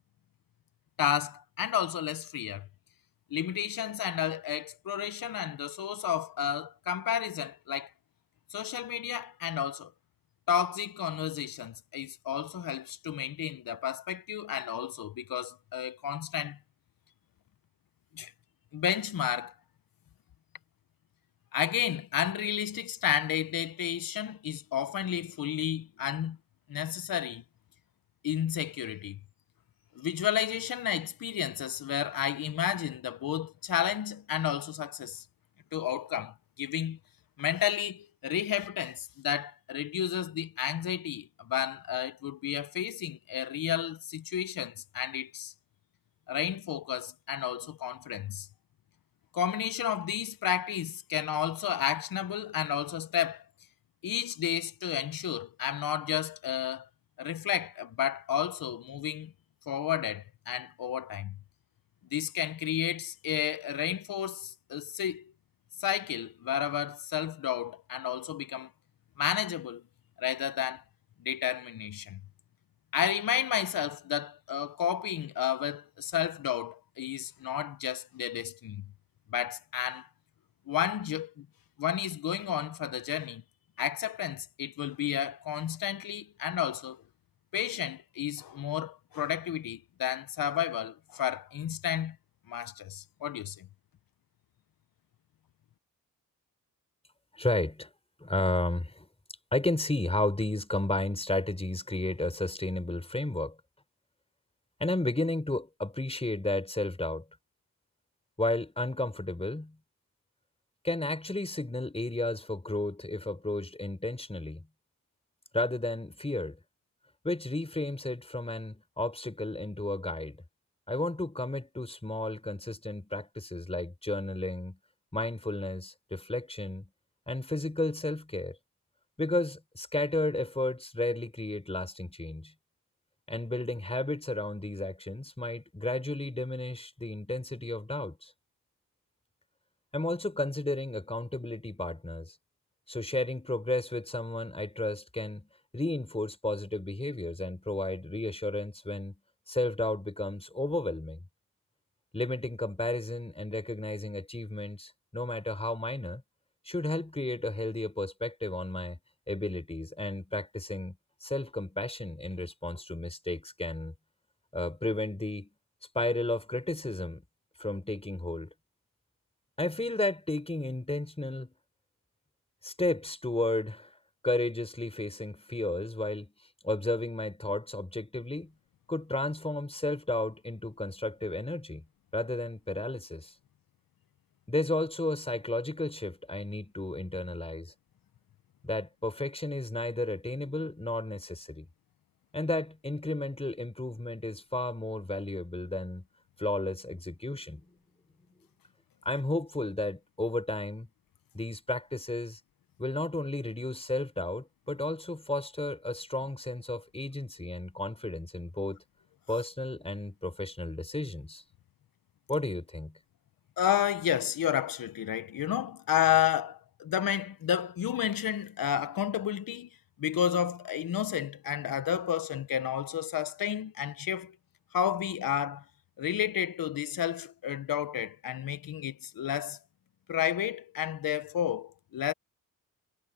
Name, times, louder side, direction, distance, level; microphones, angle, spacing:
voice 1, 1.0-2.7 3.3-7.9 8.5-9.9 10.5-16.6 18.1-18.3 18.7-19.5 21.5-26.4 26.7-27.4 28.2-29.2 29.9-35.2 35.7-37.0 37.4-45.5 46.3-48.5 49.3-53.4 54.0-56.9 57.2-59.3 59.7-61.4 62.1-65.3 65.8-68.7 69.2-69.8 70.2-70.8 71.2-72.2 72.9-78.9 79.3-80.1 80.7-81.5 81.8-83.4 83.8-87.0 87.5-92.2 92.5-93.7 213.6-219.7 220.0-224.4 224.7-225.6 226.0-229.6 230.1-232.1, left 10 dB, 85° left, 1.2 m, -31 dB
voice 2, 97.3-97.9 98.2-99.1 99.5-103.6 104.8-107.3 108.4-109.8 110.8-114.7 115.5-116.6 117.2-120.4 120.9-124.8 125.1-126.9 127.3-128.6 129.2-132.5 133.3-138.3 139.9-142.4 142.9-145.5 145.7-149.2 149.5-151.2 152.1-156.2 156.7-159.0 159.3-163.9 164.5-165.5 165.9-167.2 167.6-168.5 169.6-171.5 172.6-173.9 174.2-176.3 176.6-178.5 178.9-181.9 182.1-183.3 184.5-187.7 188.6-191.7 192.3-196.0 196.4-197.6 199.1-200.9 201.3-202.4 202.8-208.8 209.3-211.4 212.3-213.0, left 2 dB, 15° left, 5.3 m, -33 dB
cardioid pair, 75°, 34 cm